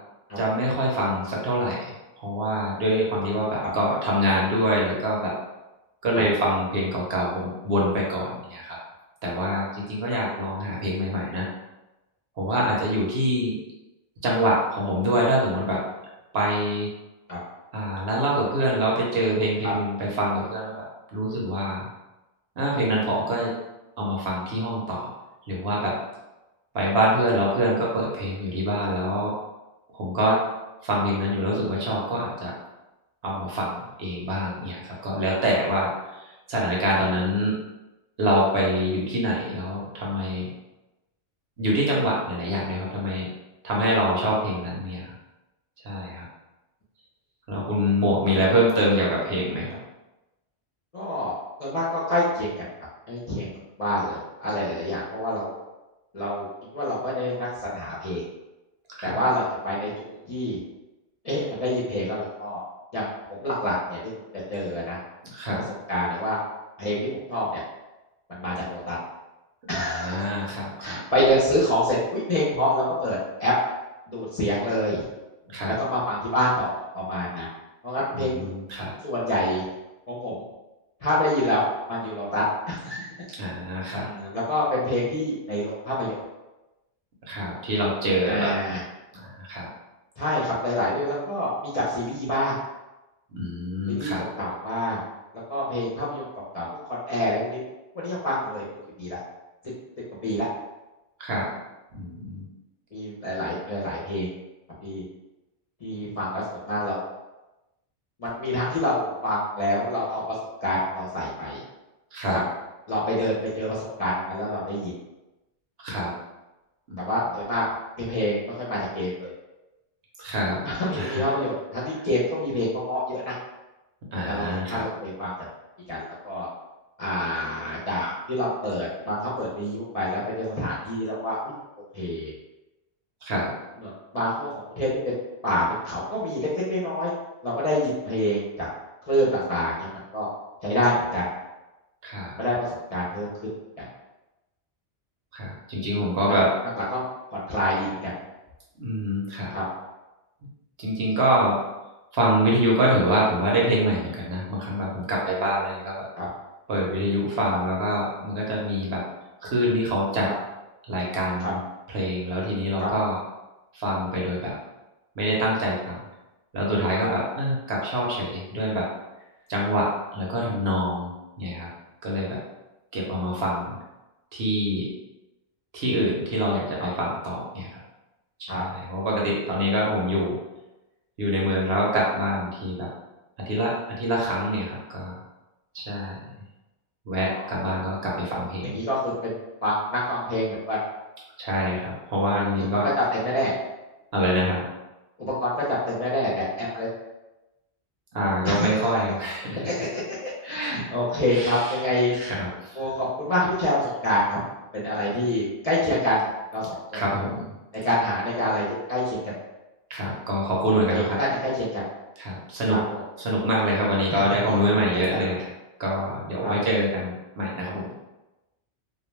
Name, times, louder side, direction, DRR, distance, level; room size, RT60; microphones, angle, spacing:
voice 1, 0.4-5.3 6.0-8.8 9.2-11.5 12.4-13.5 14.2-15.8 16.3-16.9 17.7-20.8 21.1-21.8 22.6-23.5 24.0-25.1 25.5-25.9 26.7-29.3 29.9-30.4 30.8-32.5 33.2-37.5 38.2-40.4 41.6-43.3 43.6-45.1 45.8-46.2 47.5-49.8 58.9-59.2 65.3-65.7 69.7-71.0 75.5-75.8 78.1-78.9 83.4-84.1 87.3-88.5 89.2-89.7 93.3-94.2 101.2-101.5 101.9-102.4 112.1-112.4 115.8-116.1 116.9-117.1 120.2-120.6 121.0-121.3 124.1-124.8 133.2-133.5 142.0-142.4 145.3-146.5 148.8-149.5 150.8-151.6 152.1-156.0 156.7-159.0 159.4-160.3 160.9-161.6 161.9-163.2 163.7-164.5 165.2-166.0 166.5-168.8 169.5-171.1 171.4-171.7 172.0-172.4 172.9-173.8 174.3-174.9 175.7-177.7 178.4-180.4 181.2-182.9 183.5-185.1 185.7-186.2 187.1-188.8 191.4-192.9 194.1-194.6 198.1-199.7 200.4-200.7 201.3-201.8 202.1-202.8 206.9-207.6 209.9-211.2 212.2-212.8 213.2-215.4 215.8-218.0, equal, 70° right, -3 dB, 0.9 m, -25 dB
voice 2, 50.9-51.3 51.6-52.5 53.1-53.5 53.8-55.5 56.1-56.5 56.7-58.2 59.0-60.6 61.2-62.6 62.9-64.1 64.5-65.0 65.5-65.6 65.9-66.4 66.8-67.6 68.3-69.0 69.7-70.2 70.8-73.5 74.1-75.0 75.6-77.5 77.8-78.5 79.0-79.6 80.1-80.4 81.0-83.1 83.9-86.2 88.2-88.8 90.2-92.6 93.9-94.1 94.4-95.0 95.5-96.3 96.5-97.6 97.9-98.6 99.0-99.2 100.2-100.5 102.9-104.3 104.8-105.0 105.8-107.0 108.2-110.4 110.6-111.6 112.3-112.4 112.9-114.9 117.0-117.6 118.0-119.3 120.6-123.3 124.3-125.3 125.9-126.5 127.0-131.5 131.9-132.3 133.8-135.2 135.4-137.1 137.4-138.7 139.1-140.3 140.6-141.3 142.4-143.5 143.8-143.9 146.2-146.4 146.8-147.0 147.3-148.1 149.5-149.6 156.2-156.3 160.2-160.3 161.4-161.5 162.8-162.9 178.5-178.6 187.2-187.5 188.6-190.8 192.5-193.5 195.2-196.9 198.4-198.9 199.6-202.1 202.8-204.4 204.7-206.3 206.5-207.0 207.8-209.3 210.9-211.8 212.7-213.0 214.1-214.6 216.4-216.5, left 1 dB, 40° left, -7 dB, 0.6 m, -27 dB
2.3 x 2.2 x 3.1 m, 1.0 s
omnidirectional pair, 1.1 m